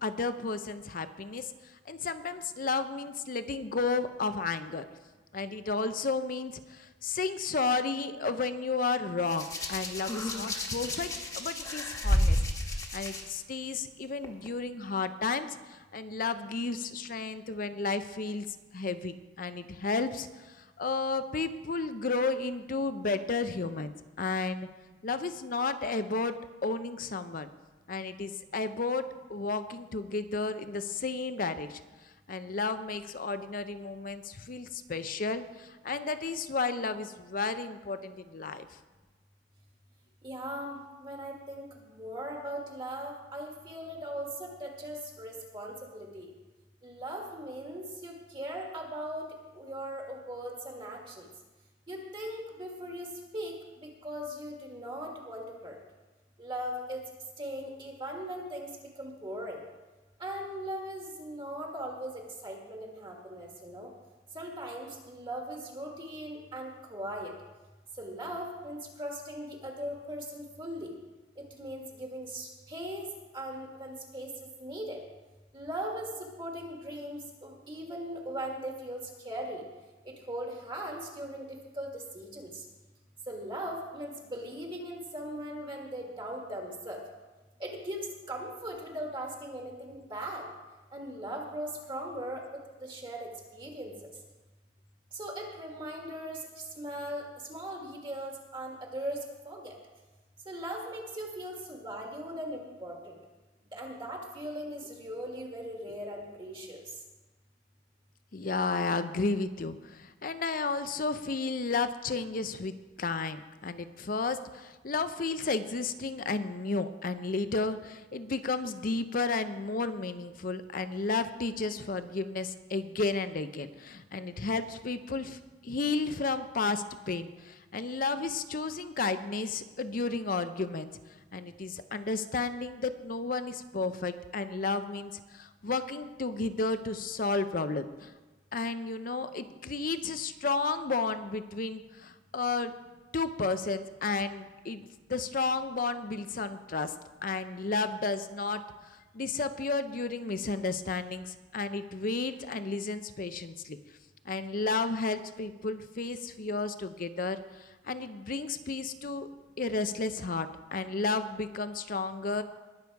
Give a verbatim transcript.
other person's happiness. And sometimes love means letting go of anger, and it also means saying sorry when you are wrong. And love is not perfect, but it is honest, and it stays even during hard times. And love gives strength when life feels heavy, and it helps uh, people grow into better humans. And love is not about owning someone, and it is about walking together in the same direction. And love makes ordinary moments feel special, and that is why love is very important in life. Yeah, when I think more about love, I feel it also touches responsibility. Love means you care about your words and actions. You think before you speak because you do not want to hurt. Love is staying even when things become boring. And love is not always excitement and happiness, you know. Sometimes love is routine and quiet. So, love means trusting the other person fully. It means giving space and when space is needed. Love is supporting dreams even when they feel scary. It holds hands during difficult decisions. So, love means believing in someone when they doubt themselves. It gives comfort without asking anything back. And love grows stronger with the shared experiences. So it reminders, smell, small details, and others forget. So love makes you feel so valued and important. And that feeling is really very rare and precious. Yeah, I agree with you. And I also feel love changes with time. And at first, love feels existing and new, and later it becomes deeper and more meaningful. And love teaches forgiveness again and again, and it helps people f- heal from past pain. And love is choosing kindness during arguments, and it is understanding that no one is perfect. And love means working together to solve problems. And you know, it creates a strong bond between uh, two persons, and it's the strong bond builds on trust. And love does not disappear during misunderstandings, and it waits and listens patiently. And love helps people face fears together, and it brings peace to a restless heart. And love becomes stronger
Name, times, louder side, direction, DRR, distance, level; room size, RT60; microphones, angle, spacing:
voice 1, 0.0-1.5 1.9-4.9 5.3-11.1 11.3-18.5 18.7-24.7 25.0-26.3 26.6-27.5 27.9-31.8 32.3-38.7 108.3-138.1 138.5-142.7 143.1-146.9 147.2-148.6 149.1-153.8 154.2-159.3 159.6-162.4, left 4 dB, 50° left, 11 dB, 0.7 m, -32 dB
Hands, 9.3-13.2 14.2-14.5, left 1 dB, 20° left, 1.4 m, -30 dB
voice 2, 40.2-46.3 46.8-49.3 49.5-51.3 51.9-53.6 54.0-55.8 56.4-57.0 57.4-58.7 59.0-59.6 60.2-63.9 64.3-67.3 68.0-70.9 71.4-75.0 75.5-79.6 80.0-82.6 83.3-87.0 87.6-90.5 90.9-94.1 95.1-96.4 96.8-97.2 97.5-99.8 100.4-103.2 103.7-106.9, right 1 dB, 30° right, 0 dB, 1.7 m, -39 dB
20.5 x 6.9 x 4.7 m, 1.2 s
head